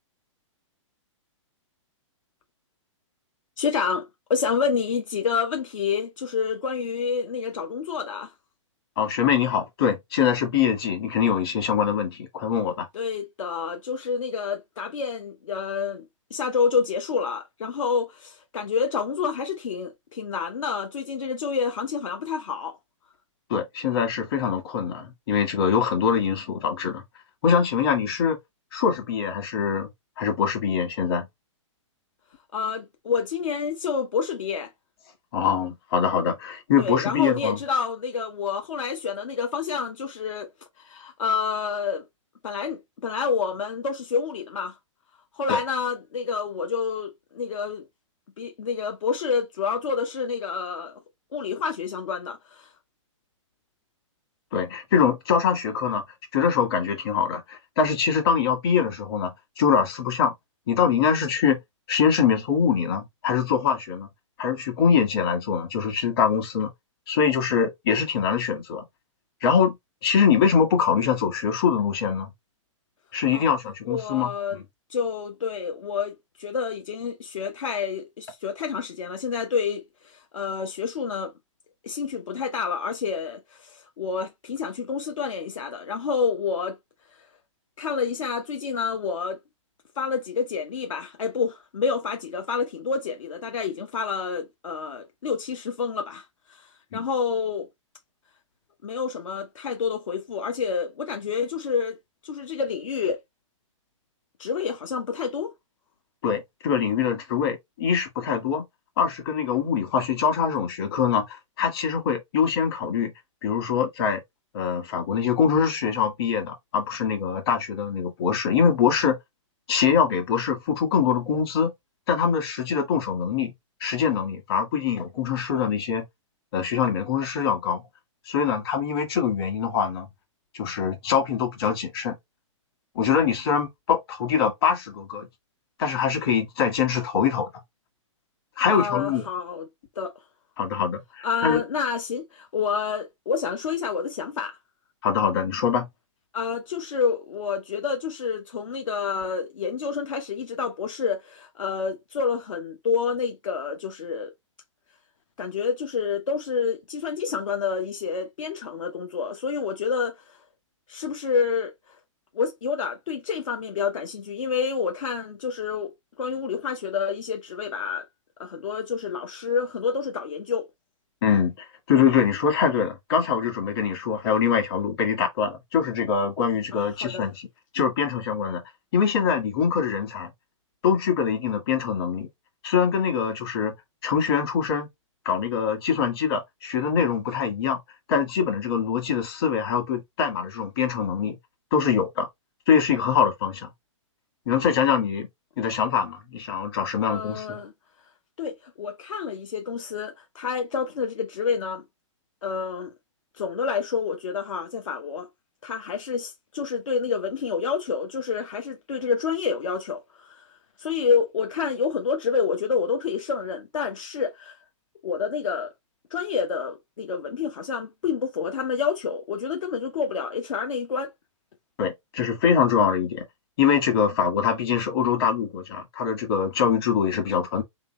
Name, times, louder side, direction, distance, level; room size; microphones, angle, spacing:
voice 1, 3.6-8.3 12.9-22.8 32.5-34.7 36.8-40.5 40.8-42.0 42.4-44.7 45.4-47.8 48.4-51.0 51.3-52.7 73.3-73.5 73.8-74.6 74.9-81.3 81.8-86.8 87.8-89.4 90.0-96.2 96.5-96.6 96.9-97.7 98.8-102.0 102.2-103.2 104.4-105.5 138.7-139.7 140.0-140.1 141.2-144.6 146.3-154.3 155.4-160.1 160.9-161.7 162.3-165.9 166.2-168.0 168.4-170.7 176.7-177.3 197.0-197.7 198.4-201.8 202.4-202.9 203.4-205.3 205.6-210.4 210.8-214.6 215.0-215.7 216.1-221.1, left 6 dB, 80° left, 1.2 m, -28 dB
voice 2, 9.0-12.9 23.5-27.0 27.4-28.4 28.7-29.9 30.2-31.3 35.3-37.6 45.5-45.6 54.5-56.0 56.3-60.3 60.7-61.6 61.9-64.1 64.4-66.7 67.1-68.9 69.4-69.8 70.0-72.3 73.1-74.3 96.9-97.0 106.2-108.6 109.0-113.1 113.4-114.2 114.5-119.2 119.7-121.7 122.1-123.5 123.8-126.0 126.5-127.8 128.3-130.1 130.5-132.1 133.0-135.3 135.8-137.5 138.6-139.3 140.6-141.6 145.0-145.9 171.2-171.5 171.9-177.5 177.7-178.6 178.9-180.3 180.8-182.3 182.6-183.7 184.0-184.9 185.3-187.8 188.1-191.4 191.7-192.3 192.7-193.7 194.5-195.3 195.6-197.6 221.8-223.2 223.6-227.6, left 7 dB, 50° left, 2.0 m, -23 dB
4.1 x 3.8 x 3.1 m
hypercardioid pair, 160°, 16 cm